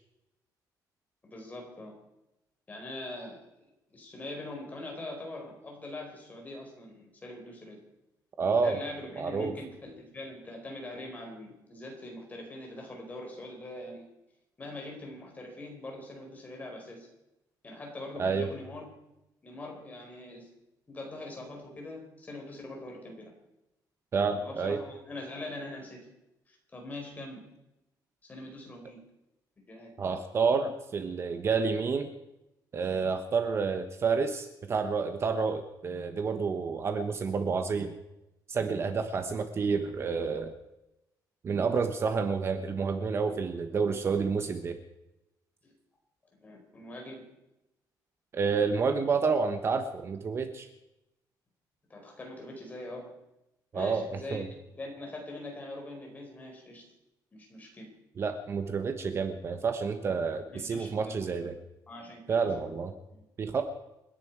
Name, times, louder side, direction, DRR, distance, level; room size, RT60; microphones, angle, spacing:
voice 1, 1.2-1.9 2.7-3.4 3.9-7.8 8.6-14.0 14.6-17.1 17.6-18.9 19.4-20.5 20.9-23.3 24.4-26.1 26.5-27.4 28.2-29.0 29.6-29.9 45.6-45.7 46.3-47.2 51.9-53.2 53.7-54.5 54.7-56.8 57.3-57.9 60.5-61.5 61.9-62.5 63.1-63.2, left 2 dB, 20° left, 1 dB, 4.6 m, -42 dB
voice 2, 8.4-8.8 9.2-9.5 18.2-18.5 24.1-24.8 30.0-32.1 32.7-37.9 38.5-40.5 41.4-44.8 48.3-50.7 53.7-54.0 54.3-54.5 58.2-61.5 62.3-62.9 63.4-63.6, right 5 dB, 35° right, 7 dB, 1.2 m, -29 dB
28.5 x 10.5 x 4.7 m, 0.91 s
cardioid pair, 170°, 7 cm